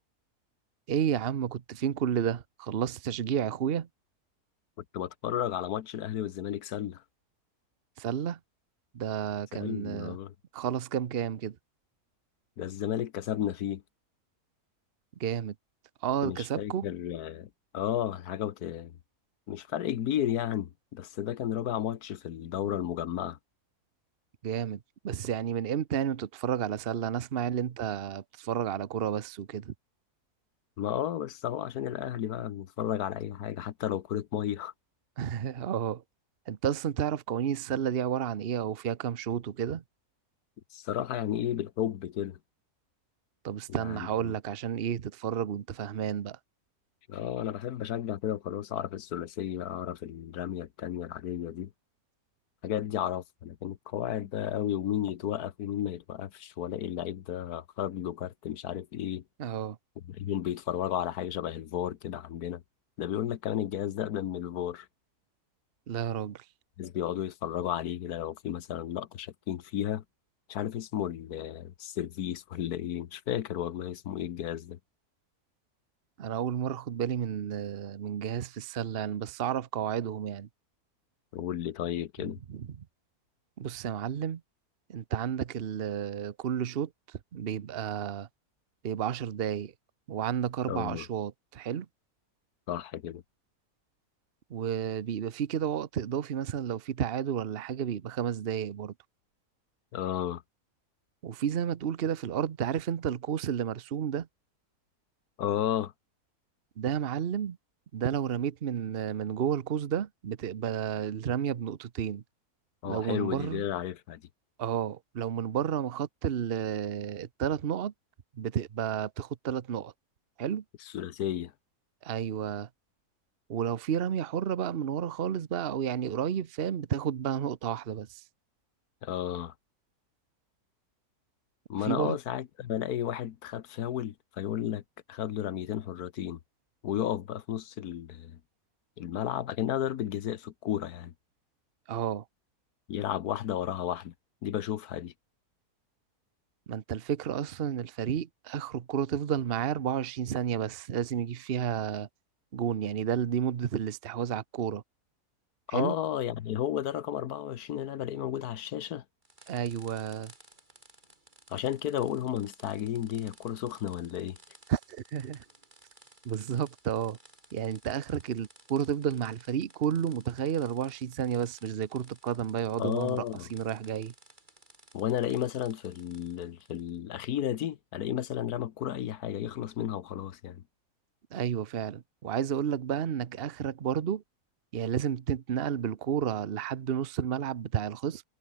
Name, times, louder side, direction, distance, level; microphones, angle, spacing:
voice 1, 0.9-3.9 8.0-8.4 8.9-10.2 10.5-11.6 15.2-15.5 16.0-16.9 24.4-29.7 35.2-36.0 36.5-39.8 43.4-46.4 59.4-59.8 65.9-66.4 76.2-80.5 82.5-82.9 83.6-84.4 84.9-88.3 88.8-89.7 90.1-91.9 94.5-98.9 101.2-104.3 106.8-107.6 107.9-112.2 112.8-113.6 114.6-117.9 118.4-119.9 120.4-120.6 122.0-122.7 123.5-128.2 131.8-132.2 141.9-142.2 146.7-152.1 152.5-154.8 155.7-155.9 159.5-160.3 164.7-165.4 166.2-167.2 167.5-173.2 173.5-174.1 181.3-184.2 184.7-188.2, right 9 dB, 45° right, 0.9 m, -31 dB
voice 2, 4.9-7.0 9.5-10.3 12.6-13.8 16.2-19.0 19.5-23.4 30.8-34.7 40.7-42.4 43.7-44.3 47.1-51.7 52.6-59.2 60.1-62.6 63.0-64.9 66.8-70.0 70.5-74.8 81.3-82.4 90.7-91.1 92.7-93.2 99.9-100.4 105.4-105.9 112.8-114.2 120.8-121.5 129.0-129.5 131.7-134.8 135.1-136.4 136.8-138.4 139.0-141.1 142.9-144.1 144.4-145.1 155.7-159.0 161.5-164.4 172.8-173.5 174.9-180.6, left 11 dB, 80° left, 1.4 m, -33 dB
sound 1, 159.2-177.0, right 2 dB, 30° right, 4.7 m, -58 dB
omnidirectional pair, 1.6 m